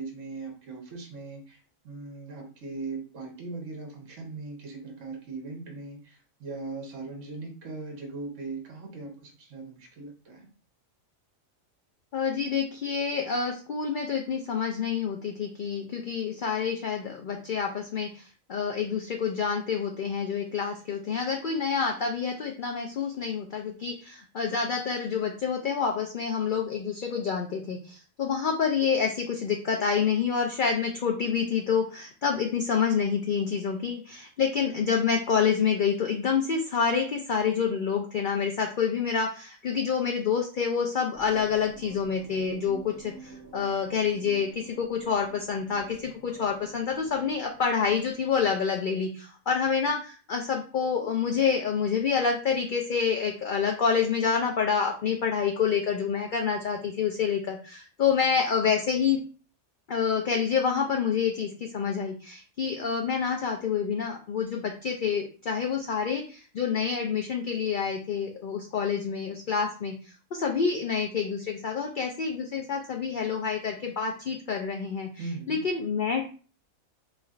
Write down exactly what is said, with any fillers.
में, आपके ऑफ़िस में, उम, आपके पार्टी वग़ैरह फ़ंक्शन में, किसी प्रकार की इवेंट में या सार्वजनिक जगहों पे, कहाँ पे आपको सबसे ज़्यादा मुश्किल लगता है? अ, जी देखिए अ, स्कूल में तो इतनी समझ नहीं होती थी कि क्योंकि सारे शायद बच्चे आपस में अ, एक-दूसरे को जानते होते हैं, जो एक क्लास के होते हैं। अगर कोई नया आता भी है तो इतना महसूस नहीं होता क्योंकि अ, ज़्यादातर जो बच्चे होते हैं वो आपस में हम लोग एक-दूसरे को जानते थे। तो वहाँ पर ये ऐसी कुछ दिक्कत आई नहीं और शायद मैं छोटी भी थी तो तब इतनी समझ नहीं थी इन चीज़ों की। लेकिन जब मैं कॉलेज में गई तो एकदम से सारे के सारे जो लोग थे ना मेरे साथ कोई भी मेरा क्योंकि जो मेरे दोस्त थे वो सब अलग-अलग चीज़ों में थे, जो कुछ अ, कह लीजिए किसी को कुछ और पसंद था, किसी को कुछ और पसंद था, तो सबने अ, पढ़ाई जो थी वो अलग-अलग ले ली और हमें ना अ, सबको अ, मुझे अ, मुझे भी अलग तरीके से एक अलग कॉलेज में जाना पड़ा, अपनी पढ़ाई को लेकर जो मैं करना चाहती थी उसे लेकर। तो मैं अ, वैसे ही अ, कह लीजिए वहाँ पर मुझे ये चीज़ की समझ आई कि अ, मैं ना चाहते हुए भी ना वो जो बच्चे थे, चाहे वो सारे जो नए एडमिशन के लिए आए थे उस कॉलेज में, उस क्लास में, वो सभी नए थे एक-दूसरे के साथ और कैसे एक-दूसरे के साथ सभी हेलो हाय करके बातचीत कर रहे हैं। हुँ, हुँ। लेकिन मैं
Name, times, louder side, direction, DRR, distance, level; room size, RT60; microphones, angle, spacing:
voice 1, 0.0-10.5 75.2-75.6, right 3 dB, 65° right, 1 dB, 1.3 m, -39 dB
voice 2, 12.1-59.2 59.9-76.2, left 6 dB, 75° left, 1 dB, 0.4 m, -28 dB
sound 1, 41.1-48.1, right 3 dB, 20° right, 0.6 m, -49 dB
3.9 x 3.2 x 2.4 m, 0.37 s
omnidirectional pair, 1.4 m